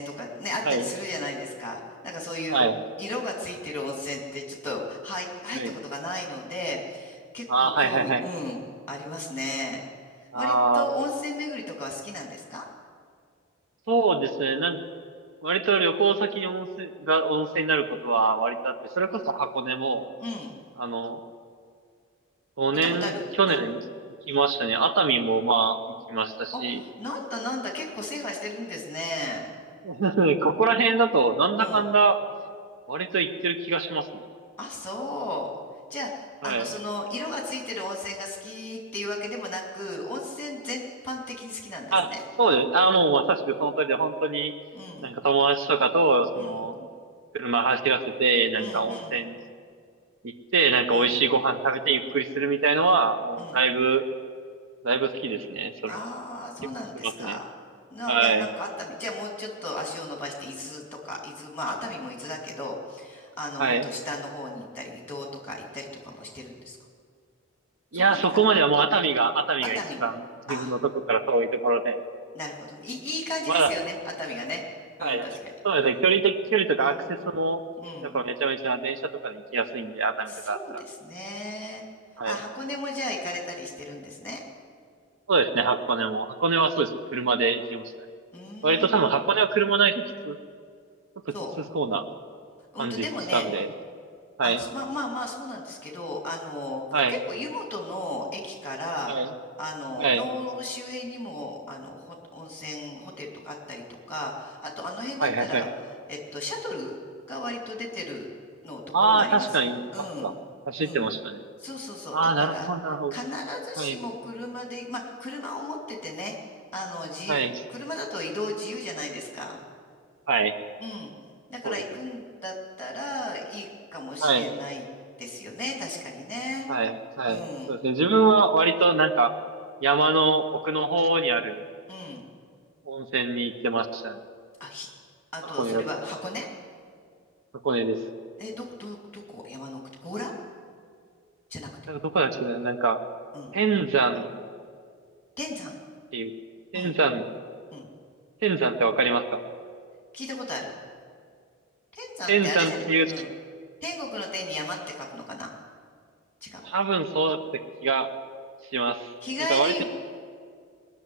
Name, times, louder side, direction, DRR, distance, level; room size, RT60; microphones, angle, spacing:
voice 1, 0.0-2.7 3.0-8.6 8.9-9.8 10.3-12.6 20.2-20.6 22.8-23.6 26.5-29.5 31.6-31.8 34.6-35.5 35.9-42.2 44.7-45.1 46.3-46.6 48.6-49.2 50.9-51.1 53.4-53.6 55.9-57.4 57.9-66.8 67.9-68.3 69.7-70.0 70.5-70.8 72.3-74.6 75.0-75.5 76.8-77.0 77.8-78.2 80.3-81.8 82.2-84.4 88.3-89.1 91.3-91.5 92.7-93.5 94.4-99.1 99.6-105.7 106.1-107.0 107.3-108.3 108.6-109.6 109.9-110.3 110.8-111.0 111.6-112.7 113.1-116.3 116.7-117.4 117.7-119.6 120.8-121.1 121.5-124.8 125.2-126.7 127.3-127.8 131.9-132.2 134.6-134.9 135.3-136.5 138.4-140.3 141.5-141.7 143.3-143.6 145.4-145.8 146.7-146.9 147.7-147.9 150.1-150.7 151.9-152.8 153.1-153.3 153.8-155.5 156.4-156.6 159.2-159.8, left 1 dB, 10° left, -1 dB, 2.6 m, -35 dB
voice 2, 7.5-8.2 10.3-10.9 13.9-14.8 15.4-20.1 20.8-21.2 22.6-23.1 23.4-23.8 24.3-25.8 26.1-26.8 29.8-32.2 32.9-34.2 36.4-36.7 41.9-44.5 45.0-46.8 47.3-49.4 50.2-54.0 54.8-56.0 56.9-57.4 58.1-58.5 63.6-63.9 67.9-70.1 70.5-70.8 71.1-72.0 73.5-73.7 75.0-75.4 75.6-77.6 78.0-80.8 82.2-82.4 85.3-87.8 88.6-90.4 91.3-91.4 91.7-92.0 92.8-93.1 93.3-93.7 94.4-94.6 96.9-97.2 99.1-99.3 100.0-100.2 105.2-105.7 108.9-110.3 110.7-111.4 112.1-113.2 113.8-114.0 117.3-117.5 120.3-120.5 121.6-121.8 124.2-124.5 126.7-127.4 127.7-129.3 129.8-131.6 132.9-134.2 135.4-135.8 137.6-138.0 141.9-143.0 143.5-144.3 146.1-146.3 146.7-147.3 148.4-149.4 152.3-153.1 156.6-157.4 157.8-158.1 158.7-159.1 159.5-159.8, right 4 dB, 90° right, 10 dB, 0.7 m, -24 dB
20.0 x 7.1 x 9.5 m, 2.1 s
head